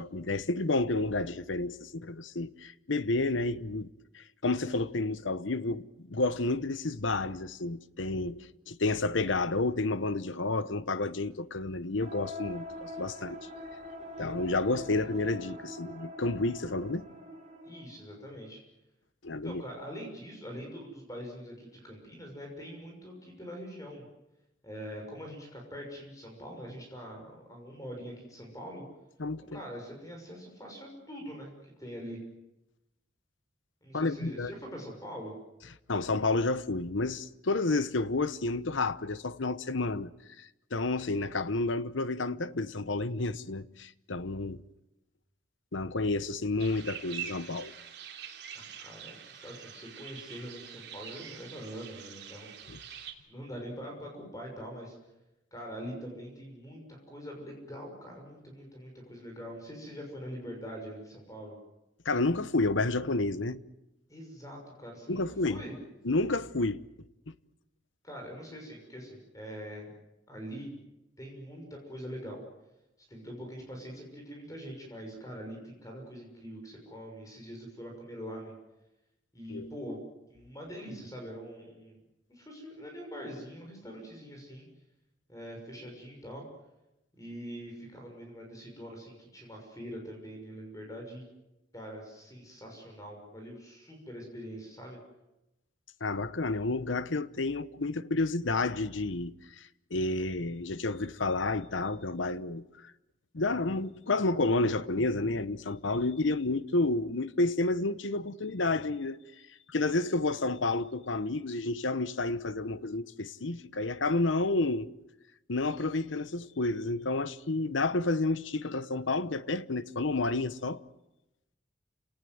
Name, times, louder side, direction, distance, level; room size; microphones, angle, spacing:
voice 1, 0.0-3.9 4.1-13.4 14.2-17.1 19.2-19.6 29.2-29.6 33.9-34.5 35.9-40.1 40.4-44.6 45.7-47.7 52.7-52.8 62.0-63.6 65.1-65.6 66.0-66.8 79.5-79.7 96.0-102.9 103.3-109.2 109.7-114.9 115.5-120.8, left 2 dB, 85° left, 1.0 m, -30 dB
sound 1, 12.0-17.8, left 1 dB, 35° right, 4.4 m, -43 dB
voice 2, 17.6-18.6 19.4-24.0 24.6-28.8 29.5-32.2 33.8-35.3 48.5-52.5 53.3-55.0 55.5-61.5 64.1-65.8 68.0-69.9 70.3-70.7 71.2-72.4 73.1-78.6 79.3-80.0 80.3-82.0 82.3-84.7 85.3-86.4 87.2-91.2 91.7-95.0, equal, 20° left, 6.3 m, -43 dB
sound 2, 46.6-53.1, right 9 dB, 60° right, 3.4 m, -45 dB
29.5 x 19.0 x 7.9 m
head